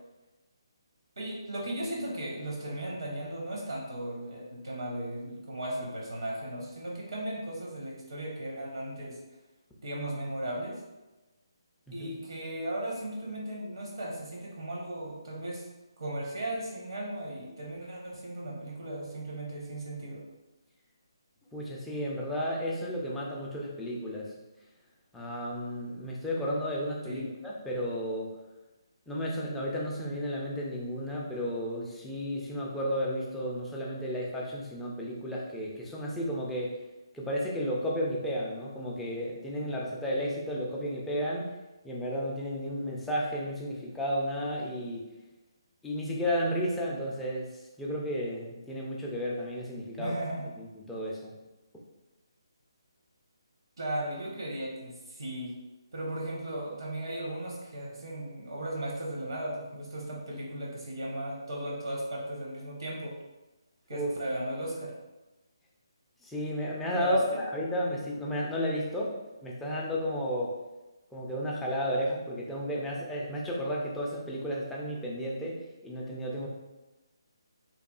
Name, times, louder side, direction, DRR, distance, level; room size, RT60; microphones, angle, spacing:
voice 1, 1.2-9.2 9.8-10.8 11.9-15.7 16.0-20.2 27.1-27.3 50.0-50.5 53.8-55.5 55.9-63.2 63.9-64.9 67.0-67.4, right 1 dB, 70° right, -3 dB, 0.7 m, -36 dB
voice 2, 21.5-24.3 25.1-28.3 29.1-36.7 37.1-41.6 41.8-45.1 45.8-50.1 50.6-51.3 63.9-64.1 66.2-69.1 69.4-70.6 71.1-76.5, equal, 5° left, -5 dB, 0.3 m, -33 dB
2.9 x 2.3 x 2.3 m, 1.1 s
figure-of-eight pair, 150°, 3 cm